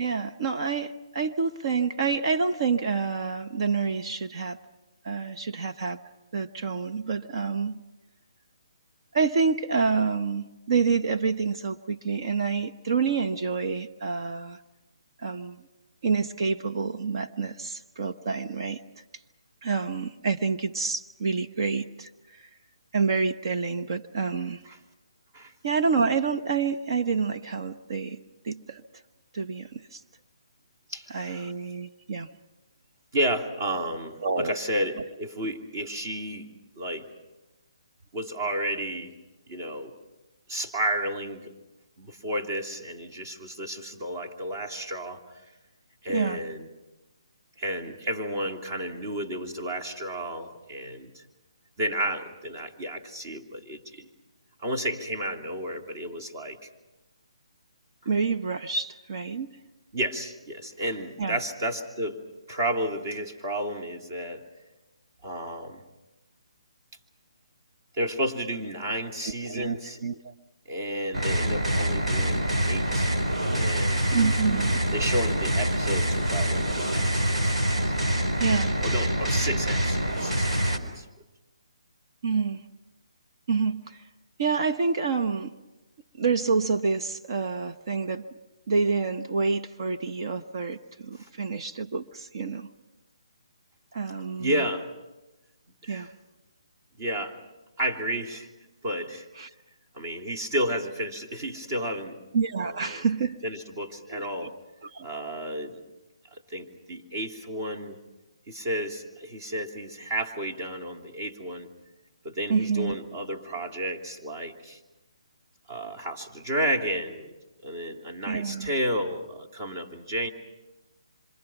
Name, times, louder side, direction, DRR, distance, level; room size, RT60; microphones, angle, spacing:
voice 1, 0.0-4.6 5.0-6.0 6.3-7.8 9.1-14.6 15.2-15.6 16.0-18.8 19.6-22.4 22.9-24.6 25.6-28.2 28.4-28.8 29.3-30.0 31.1-32.3 34.2-34.6 46.1-46.4 58.1-59.6 61.2-61.4 69.4-70.3 74.1-74.9 78.4-78.7 79.4-79.5 82.2-82.6 83.5-84.0 84.4-85.5 86.2-88.2 88.7-92.7 93.9-94.6 95.9-96.1 99.4-99.5 102.3-103.4 104.1-104.5 104.9-105.1 112.5-113.0 118.3-118.7, right 5 dB, 50° right, 7 dB, 1.0 m, -28 dB
voice 2, 30.9-31.5 33.1-36.5 36.8-37.1 38.1-39.1 39.5-39.9 40.5-41.5 42.0-45.2 46.0-46.7 47.6-51.2 51.8-54.1 54.6-56.6 59.9-62.2 62.5-64.4 65.2-65.8 67.9-70.0 70.7-73.1 73.5-74.1 74.9-77.6 78.1-78.3 78.8-81.0 91.2-91.3 94.4-94.9 95.8-96.1 97.0-97.4 97.8-98.5 98.8-99.3 99.9-102.2 102.6-103.0 103.4-104.5 105.0-105.8 106.3-108.0 108.5-111.7 112.2-114.8 115.7-117.3 117.6-120.3, right 1 dB, 35° right, 1 dB, 2.9 m, -32 dB
sound 1, 71.1-80.8, right 1 dB, 85° right, 4.4 m, -25 dB
26.5 x 26.5 x 6.1 m, 1.0 s
hypercardioid pair, 160°, 3 cm